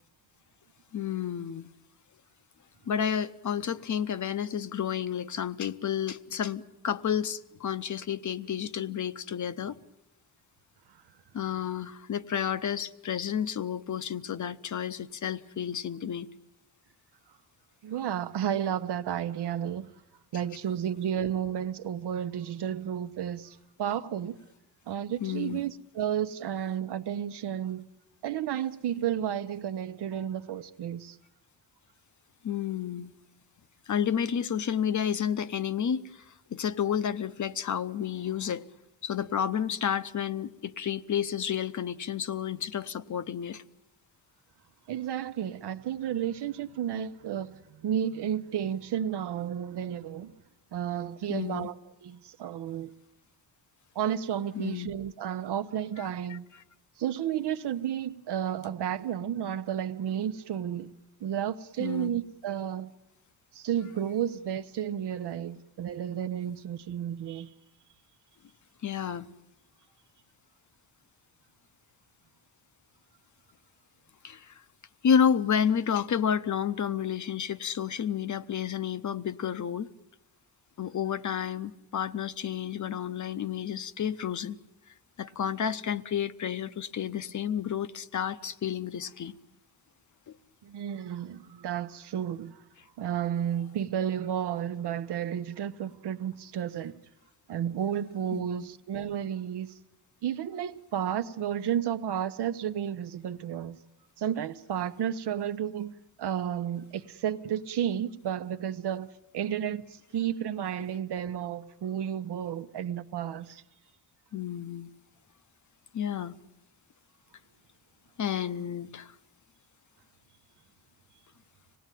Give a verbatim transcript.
Hmm. But I also think awareness is growing. Like some people, some couples consciously take digital breaks together. Uh, they prioritize presence over posting, so that choice itself feels intimate. Yeah, I love that idea though. Like choosing real moments over digital proof is powerful and it Hmm. rebuilds trust and attention and reminds people why they connected in the first place. Hmm. Ultimately, social media isn't the enemy, it's a tool that reflects how we use it. So the problem starts when it replaces real connection, so instead of supporting it. Exactly. I think relationships like uh, need intention now more than ever. Uh, clear boundaries, um, honest communications, and offline time. Social media should be uh, a background, not the like main story. Love still needs, uh, still grows best in real life rather than in social media. Yeah. You know, when we talk about long term relationships, social media plays an even bigger role. Over time, partners change, but online images stay frozen. That contrast can create pressure to stay the same. Growth starts feeling risky. Hmm, that's true. Um, people evolve, but their digital footprints doesn't. And old posts, memories, even like past versions of ourselves remain visible to us. Sometimes partners struggle to um, accept the change, but because the internet keep reminding them of who you were in the past. Yeah. And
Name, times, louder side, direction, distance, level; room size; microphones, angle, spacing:
voice 1, 0.9-1.7 2.9-9.8 11.3-16.3 25.2-25.6 32.4-33.1 33.9-36.2 36.5-38.6 39.0-43.6 51.3-51.7 54.5-54.9 56.0-56.4 61.8-62.1 68.8-69.3 74.2-74.6 75.0-79.9 80.8-84.6 85.2-89.3 90.3-90.4 98.3-98.5 114.3-114.9 115.9-116.4 118.2-119.1, left 8 dB, 45° left, 0.8 m, -31 dB
voice 2, 17.8-19.9 20.3-24.4 24.9-27.9 28.2-31.2 44.9-50.3 50.7-52.9 53.9-56.5 57.0-60.9 61.2-62.9 63.5-67.5 90.6-92.6 93.0-97.0 97.5-99.8 100.2-103.8 104.2-113.6, right 9 dB, 70° right, 1.0 m, -32 dB
25.5 x 18.0 x 9.2 m
cardioid pair, 130°, 41 cm